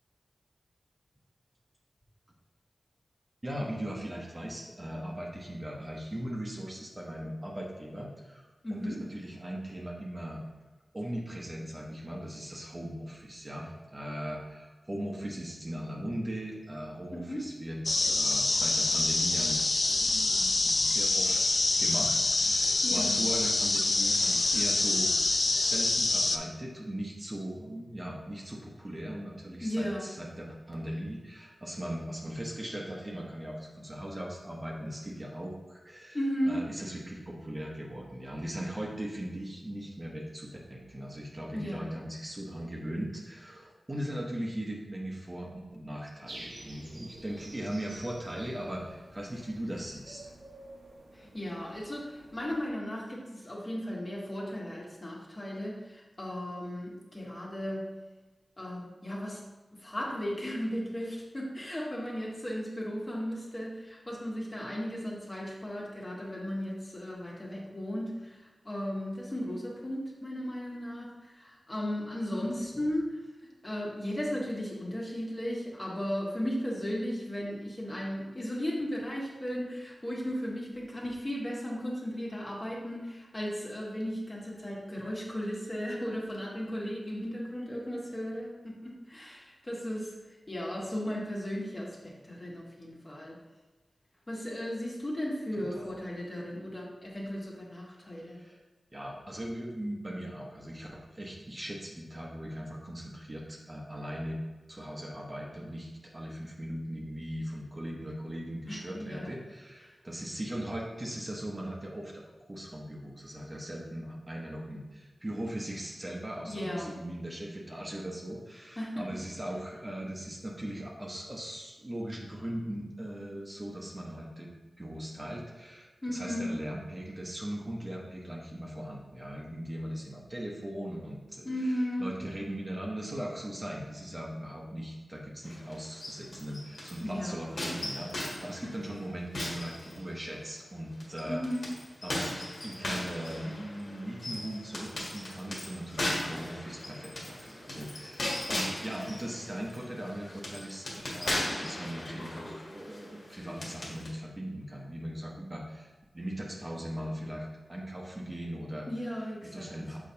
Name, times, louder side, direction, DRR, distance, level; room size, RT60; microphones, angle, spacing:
voice 1, 3.4-10.4 10.9-25.4 25.6-36.2 36.4-50.3 72.6-72.7 95.5-96.0 98.3-98.6 98.9-104.4 104.7-124.5 124.8-141.4 142.0-150.8 151.1-158.9 159.5-160.0, right 1 dB, 30° right, -2 dB, 1.0 m, -39 dB
voice 2, 8.6-9.0 17.1-17.5 22.8-23.2 29.6-30.1 36.1-36.6 41.5-41.9 51.1-57.9 58.6-59.4 59.7-73.2 73.6-90.1 90.5-93.3 94.3-98.4 108.7-109.3 116.4-116.9 118.8-119.0 126.0-126.5 131.4-132.1 137.0-137.4 138.6-138.7 141.3-141.7 158.9-159.7, equal, 30° left, -4 dB, 1.5 m, -35 dB
sound 1, 17.9-26.4, left 2 dB, 50° left, 0.4 m, -26 dB
sound 2, 46.3-52.7, right 1 dB, 60° right, 1.1 m, -50 dB
sound 3, 135.4-137.0 137.6-140.4 141.0-154.1, left 1 dB, 75° left, 1.7 m, -38 dB
6.8 x 4.9 x 2.8 m, 1.2 s
wide cardioid pair, 80°, 0 cm